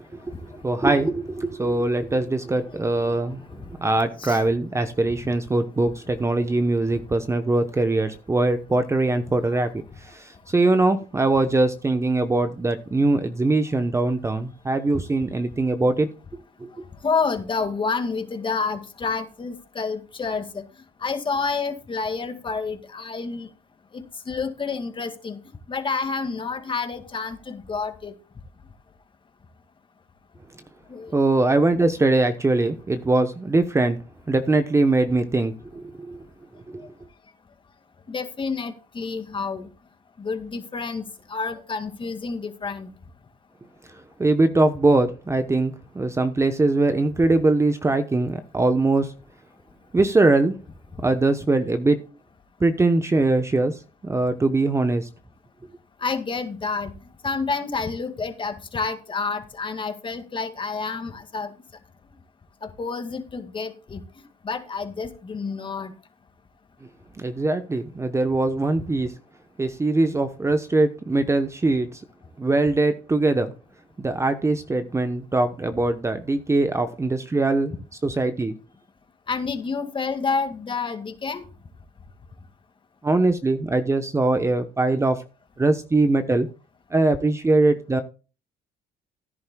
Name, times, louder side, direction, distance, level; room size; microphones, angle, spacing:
voice 1, 0.4-9.7 10.0-16.1 16.6-16.7 31.1-34.0 34.3-36.2 36.7-36.9 44.2-49.1 49.9-50.6 51.0-52.0 52.6-55.1 67.2-69.1 69.6-72.0 72.4-73.5 74.0-77.7 78.0-78.5 83.0-85.2 85.6-86.5 86.9-88.0, right 2 dB, 15° right, 0.9 m, -22 dB
voice 2, 17.0-20.6 21.0-23.5 23.9-25.4 25.7-28.1 30.9-31.1 38.1-39.7 40.2-42.9 56.0-56.9 57.2-61.5 62.6-64.0 64.4-65.9 79.3-81.4, left 4 dB, 30° left, 2.0 m, -29 dB
16.0 x 10.5 x 2.3 m
cardioid pair, 110°, 17 cm